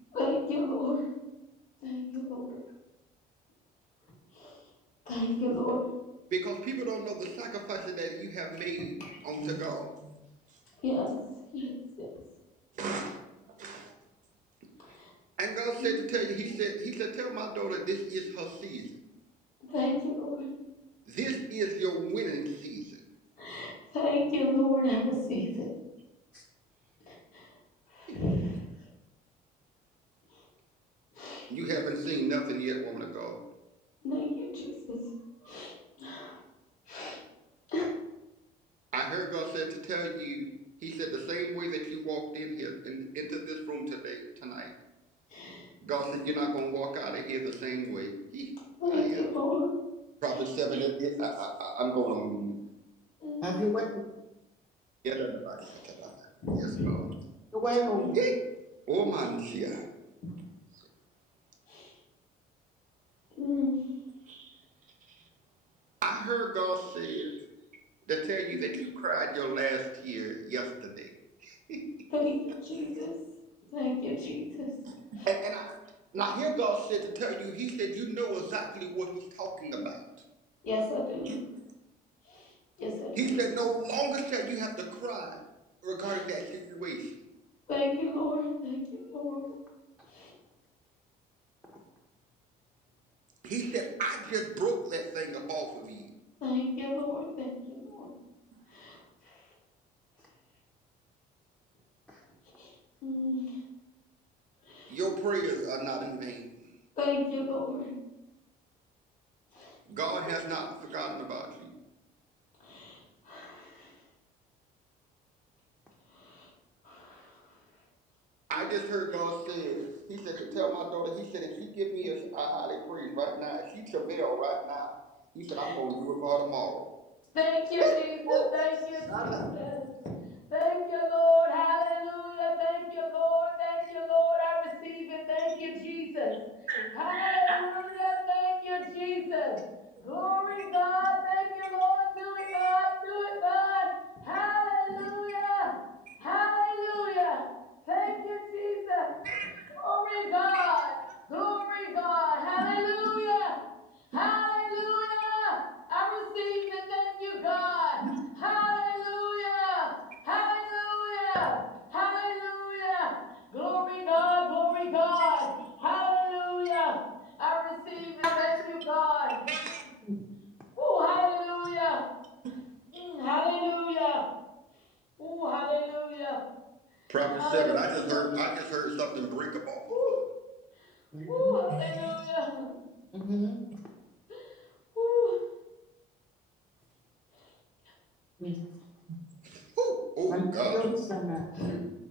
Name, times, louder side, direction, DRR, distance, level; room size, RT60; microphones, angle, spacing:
voice 1, 0.1-1.0 1.8-2.6 4.3-4.6 5.1-5.8 9.0-9.1 9.4-9.5 10.8-11.2 11.5-11.7 12.0-12.1 14.9-15.1 15.8-16.0 19.7-20.5 23.4-25.7 27.1-27.5 27.9-28.5 31.1-31.5 34.0-35.0 35.4-36.4 36.9-37.2 37.7-37.9 45.3-45.7 48.8-49.7 53.2-53.7 55.7-55.8 56.4-57.1 57.9-58.2 61.7-61.9 63.4-63.8 72.1-73.1 73.7-74.7 75.2-75.3 80.6-81.4 82.3-82.5 82.8-83.3 86.0-86.2 87.7-89.5 90.1-90.3 96.4-98.1 98.7-99.0 102.6-102.7 103.0-103.6 104.7-105.0 107.0-107.9 109.5-109.7 112.6-113.0 113.3-113.9 116.2-116.5 116.8-117.3 118.5-118.6 120.5-120.6 125.5-125.7 127.3-129.9 130.5-136.3 136.9-139.6 140.0-143.9 144.2-145.7 146.2-147.4 147.9-149.1 149.8-150.9 151.3-153.5 154.1-155.6 155.9-158.0 158.4-159.9 160.2-161.6 161.9-163.1 163.5-165.5 165.8-166.9 167.4-169.4 170.8-172.0 172.9-174.2 175.2-176.4 177.3-177.7 177.9-178.2 179.9-180.1 181.3-182.6 184.3-184.4 185.0-185.3 191.5-191.8, left 2 dB, 50° left, -5 dB, 1.1 m, -30 dB
voice 2, 6.3-8.9 9.2-10.2 12.7-13.2 13.6-13.9 15.4-18.9 21.1-23.0 28.1-28.2 31.5-33.4 38.9-40.5 40.8-44.7 45.8-48.5 48.9-49.2 50.2-52.6 55.0-56.1 56.6-57.0 58.1-58.5 58.9-59.9 60.7-60.8 64.3-64.6 66.0-67.4 68.1-71.1 71.4-71.9 75.1-75.8 76.1-80.0 81.2-81.4 83.2-85.4 85.8-87.1 93.4-96.1 104.9-106.5 109.9-111.7 118.5-125.0 125.3-126.9 127.8-128.0 128.3-128.5 129.1-129.4 136.7-138.0 142.4-142.7 145.0-145.1 146.1-146.2 149.2-149.8 150.5-150.7 158.0-158.1 161.3-161.5 164.2-164.3 165.2-165.3 169.5-169.8 172.4-172.6 172.9-173.1 177.1-179.9 181.7-182.2 189.4-190.9, right 3 dB, 50° right, 4 dB, 0.7 m, -33 dB
voice 3, 53.4-53.9 57.5-58.2 168.2-168.5 181.1-181.6 183.1-183.6 188.4-188.6 190.3-191.5, equal, 5° left, -4 dB, 0.5 m, -30 dB
3.5 x 2.7 x 3.4 m, 0.94 s
cardioid pair, 110°, 17 cm